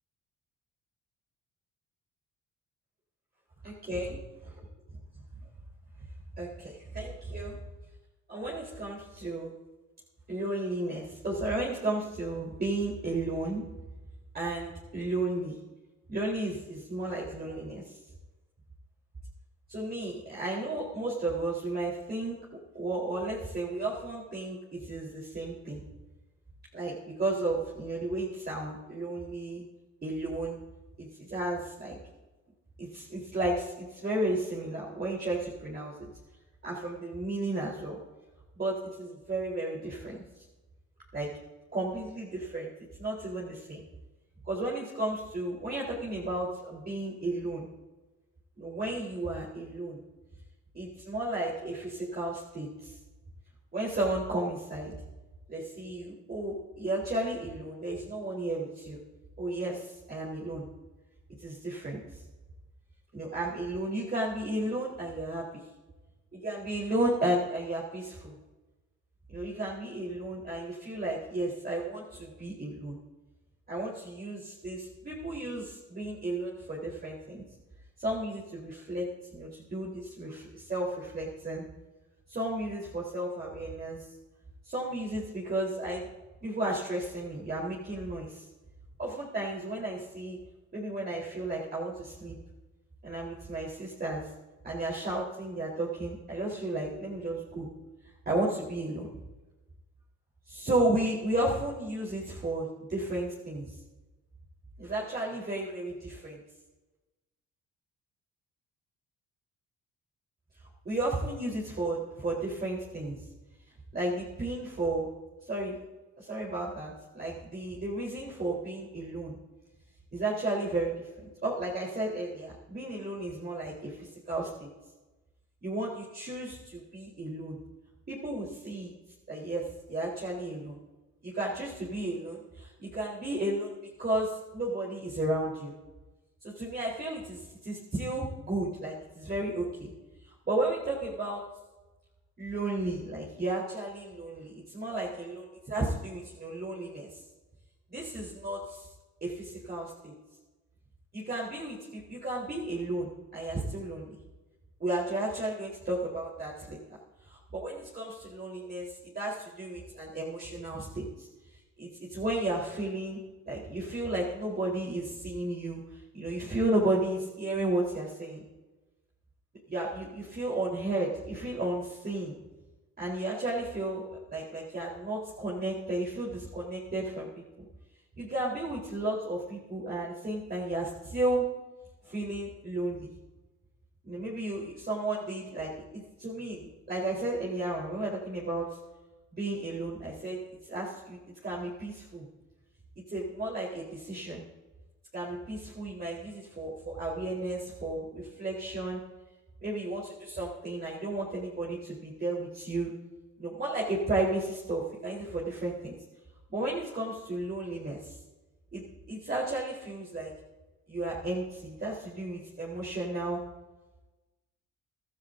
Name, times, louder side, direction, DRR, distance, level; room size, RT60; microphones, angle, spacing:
voice 1, 3.6-4.7 6.4-7.6 8.3-9.5 10.3-13.6 14.3-15.6 16.1-18.0 19.7-22.4 22.7-25.8 26.7-29.6 30.0-30.6 31.0-32.0 32.8-36.1 36.6-38.0 38.5-40.2 41.1-41.3 41.7-42.7 43.0-43.8 44.4-47.7 48.6-50.0 50.7-53.0 53.7-54.9 55.5-59.0 59.4-60.7 61.4-62.2 63.1-65.7 66.3-68.3 69.3-73.0 73.7-77.4 78.0-81.6 82.3-84.1 84.6-86.1 86.4-88.4 89.0-90.4 90.7-92.4 93.0-94.3 94.6-97.7 98.3-99.1 100.5-103.8 104.8-106.4 110.8-113.2 113.9-115.1 115.4-115.8 116.2-119.4 120.1-124.7 125.6-127.6 128.1-128.9 129.3-130.8 131.2-135.7 136.4-139.9 140.2-141.5 142.4-147.1 147.9-148.9 149.2-150.1 151.1-154.1 154.8-156.8 157.2-161.3 161.8-163.2 163.4-168.4 169.7-172.4 173.0-177.4 178.2-181.5 182.0-183.1 184.0-188.7 189.3-192.3 193.1-194.4 195.1-199.0 199.6-202.9 203.4-206.0 206.5-208.2 208.7-210.3 210.9-213.4, right 2 dB, 30° right, -4 dB, 4.2 m, -33 dB
24.5 x 13.0 x 2.8 m, 1.1 s
cardioid pair, 90°, 30 cm